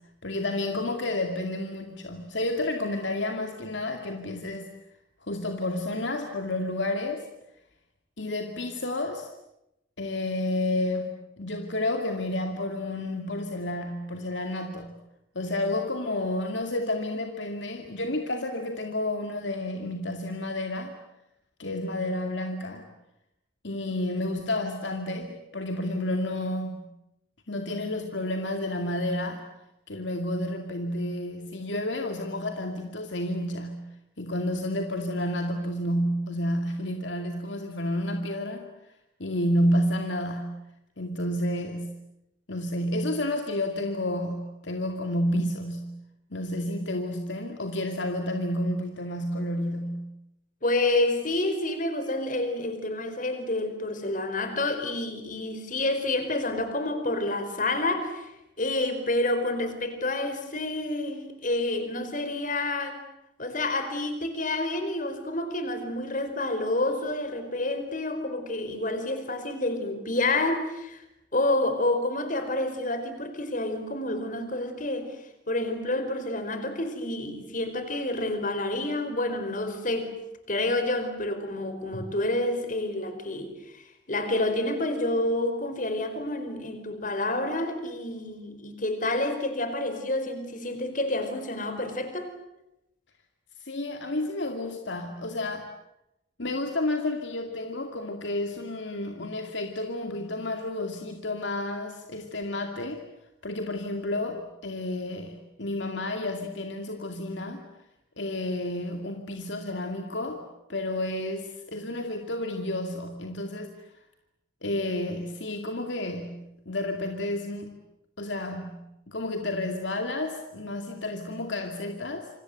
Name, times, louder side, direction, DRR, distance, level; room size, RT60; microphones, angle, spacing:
voice 1, 0.2-4.7 5.3-7.2 8.2-9.3 10.0-14.9 15.3-20.9 21.6-22.9 23.6-26.8 27.5-29.4 29.9-33.8 34.2-38.6 39.2-40.6 41.0-41.9 42.5-45.9 46.3-50.1 81.9-82.0 93.6-95.6 96.4-103.0 103.4-107.6 108.2-110.4 110.7-113.7 114.6-116.4 116.7-117.7 118.2-122.3, left 1 dB, 65° left, 5 dB, 2.5 m, -30 dB
voice 2, 50.6-58.3 58.6-63.0 63.4-71.0 71.3-80.1 80.5-92.3, left 2 dB, 45° left, 8 dB, 4.7 m, -29 dB
27.5 x 26.0 x 7.9 m, 0.86 s
head